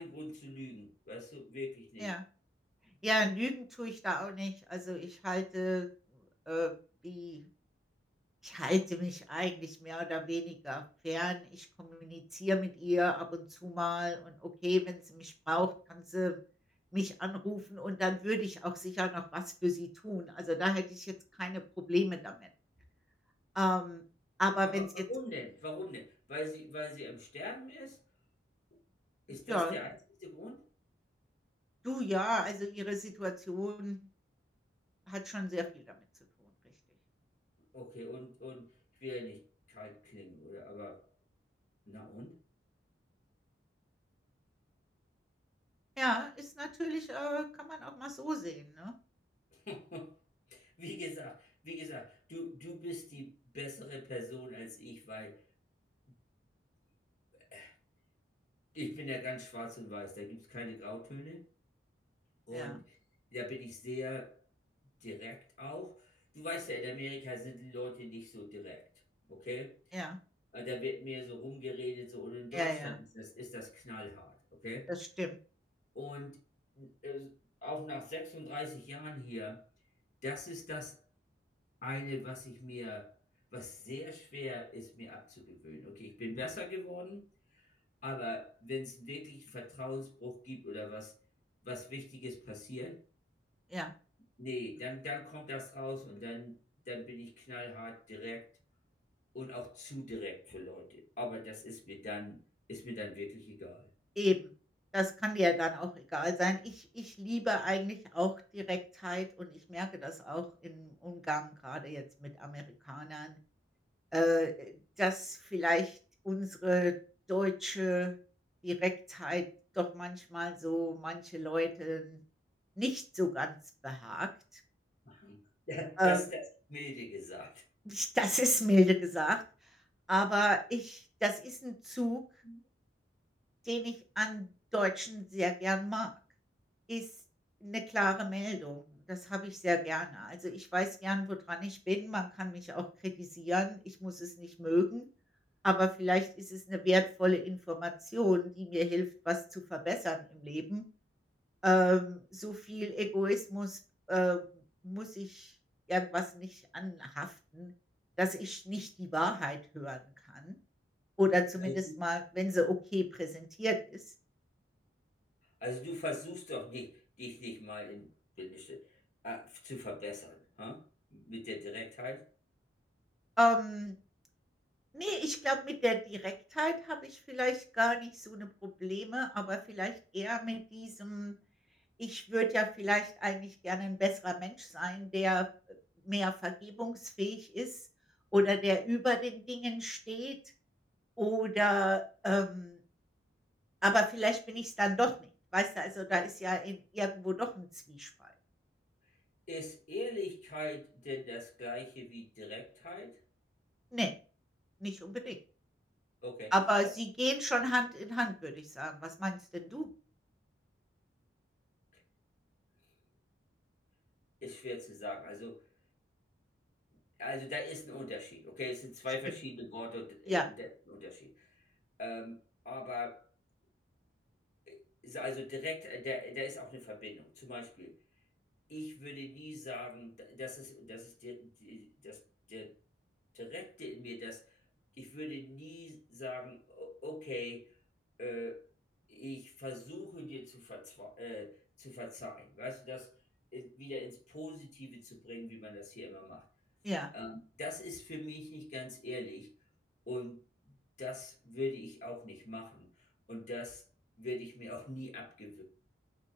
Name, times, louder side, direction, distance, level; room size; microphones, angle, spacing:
voice 1, 0.0-2.1 24.6-28.0 29.3-29.9 30.2-30.6 37.7-38.7 39.0-39.4 39.7-41.0 41.9-42.3 49.7-50.1 50.5-55.4 57.3-57.7 58.7-61.4 62.5-63.0 63.3-64.4 65.0-68.9 69.3-69.8 70.5-74.9 75.9-76.4 76.8-77.3 77.6-79.6 80.2-81.0 81.8-83.1 83.5-87.3 88.0-91.2 91.6-93.0 94.4-96.6 96.9-98.5 99.3-102.4 102.7-103.9 125.0-125.4 125.7-126.4 126.7-127.6 132.4-132.6 161.6-161.9 165.6-168.1 168.4-169.0 169.2-172.3 199.5-203.2 206.2-206.5 214.4-215.6 217.2-221.5 222.0-222.4 222.6-223.2 224.7-227.9 228.7-232.2 232.5-232.7 233.3-234.4 235.0-237.7 238.2-238.6 239.1-243.1 243.5-246.4 247.1-249.5 250.1-250.4 250.7-252.9 253.3-253.8 254.2-255.6, left 2 dB, 40° left, 1.1 m, -42 dB
voice 2, 3.0-5.9 6.5-6.8 7.0-7.4 8.4-16.4 16.9-21.1 21.4-21.6 21.9-22.5 23.6-24.0 24.4-25.0 29.5-29.8 31.8-34.0 35.1-35.7 46.0-48.9 62.5-62.8 69.9-70.2 72.5-73.0 74.9-75.4 93.7-93.9 104.2-104.5 104.9-113.4 114.1-116.0 116.2-117.0 117.3-118.2 118.6-119.5 119.8-122.2 122.8-123.6 123.8-124.3 126.0-126.2 127.9-129.4 130.1-132.2 133.7-134.5 134.7-136.1 136.9-137.0 137.6-145.1 145.6-150.8 151.6-153.8 154.1-154.4 154.8-155.5 155.9-157.7 158.2-160.0 160.3-160.6 161.2-161.7 162.0-164.0 173.4-173.9 174.9-181.4 182.0-185.5 186.1-187.7 188.3-190.3 191.2-192.8 193.8-195.1 195.5-198.1 203.9-204.1 204.8-205.4 206.5-209.9 220.3-220.4 246.8-247.1, left 1 dB, ahead, 0.5 m, -33 dB
3.8 x 3.8 x 2.8 m
head